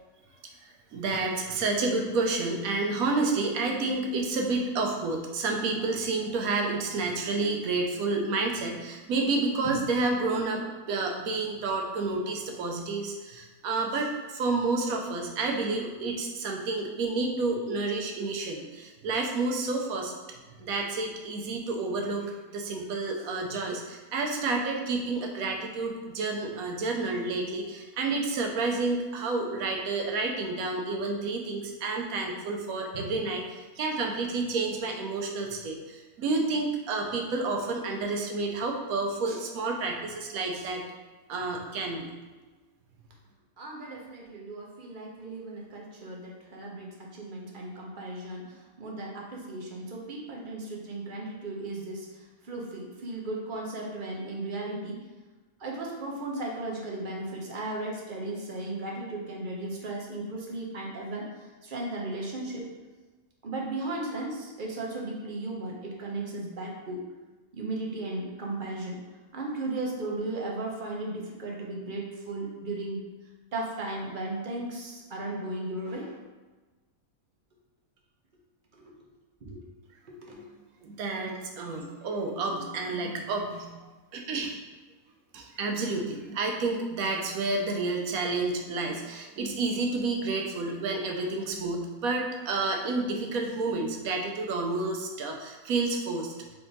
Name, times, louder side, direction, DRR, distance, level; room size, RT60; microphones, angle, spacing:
voice 1, 0.9-20.1 20.6-40.8 41.3-42.5 80.8-84.6 85.3-96.3, right 3 dB, 80° right, 1 dB, 1.1 m, -30 dB
voice 2, 43.6-55.0 55.6-62.6 63.4-67.0 67.5-69.0 69.3-73.0 73.5-76.1 78.7-79.0 79.4-79.6 80.1-80.4 81.7-81.9, right 2 dB, 45° right, -2 dB, 0.8 m, -36 dB
3.7 x 3.4 x 3.9 m, 1.2 s
omnidirectional pair, 1.5 m